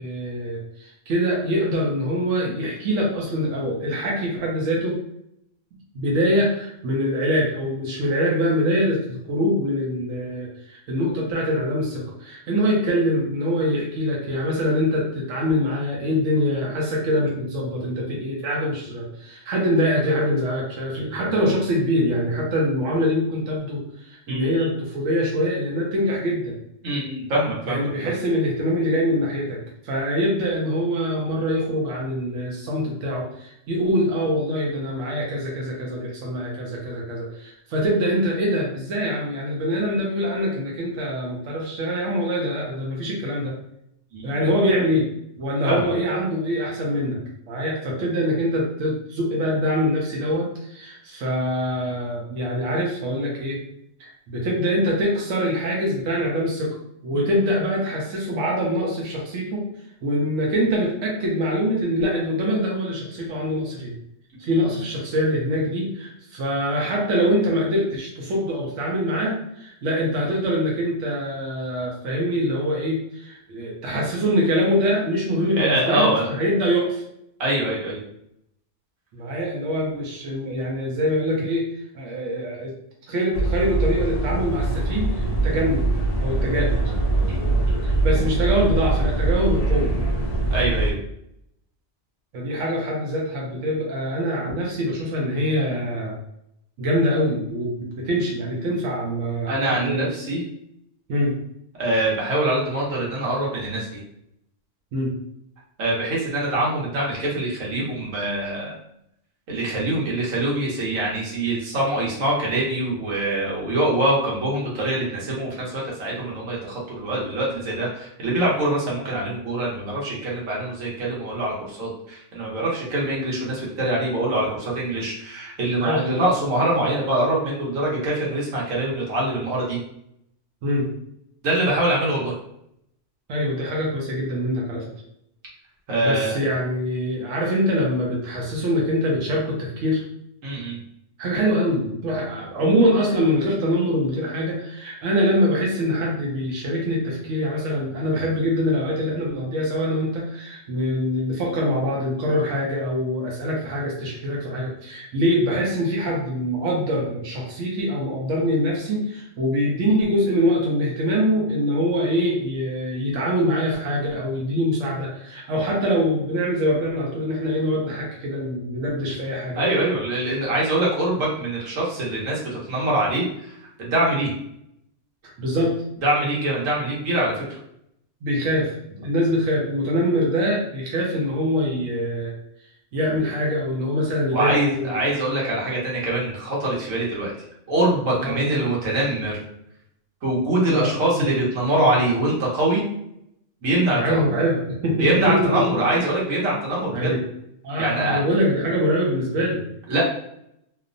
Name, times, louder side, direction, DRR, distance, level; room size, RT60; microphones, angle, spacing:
voice 1, 0.0-5.0 5.9-26.6 27.7-43.6 44.2-45.1 45.4-53.6 54.0-56.8 57.0-59.7 60.0-64.0 64.4-77.0 79.1-81.7 81.9-82.8 83.1-85.9 86.2-86.8 87.8-89.9 92.3-96.2 96.8-100.1 101.1-101.4 104.9-105.1 125.8-126.0 130.6-130.9 133.3-134.9 136.0-140.0 141.2-169.6 175.2-175.8 178.2-182.3 182.9-185.0 188.2-188.4 190.6-190.9 193.9-195.5 195.9-196.1 196.9-197.2 197.6-199.6, equal, 70° right, -2 dB, 1.0 m, -24 dB
voice 2, 20.9-21.6 24.3-24.7 26.8-27.9 44.1-44.4 45.7-45.9 57.1-57.2 75.6-76.4 77.4-78.0 87.3-87.4 90.5-91.0 99.5-100.4 101.8-104.0 105.8-108.7 109.5-129.8 131.4-132.3 135.9-136.3 140.4-140.8 169.5-174.3 176.0-177.6 184.3-187.3 187.7-189.4 190.2-192.8 193.6-194.3 195.0-197.1 197.8-198.2 199.9-200.0, right 1 dB, 90° right, -4 dB, 1.3 m, -24 dB
sound 1, 83.3-90.9, right 2 dB, 50° left, 0.4 m, -23 dB
2.8 x 2.1 x 2.5 m, 0.76 s
omnidirectional pair, 1.3 m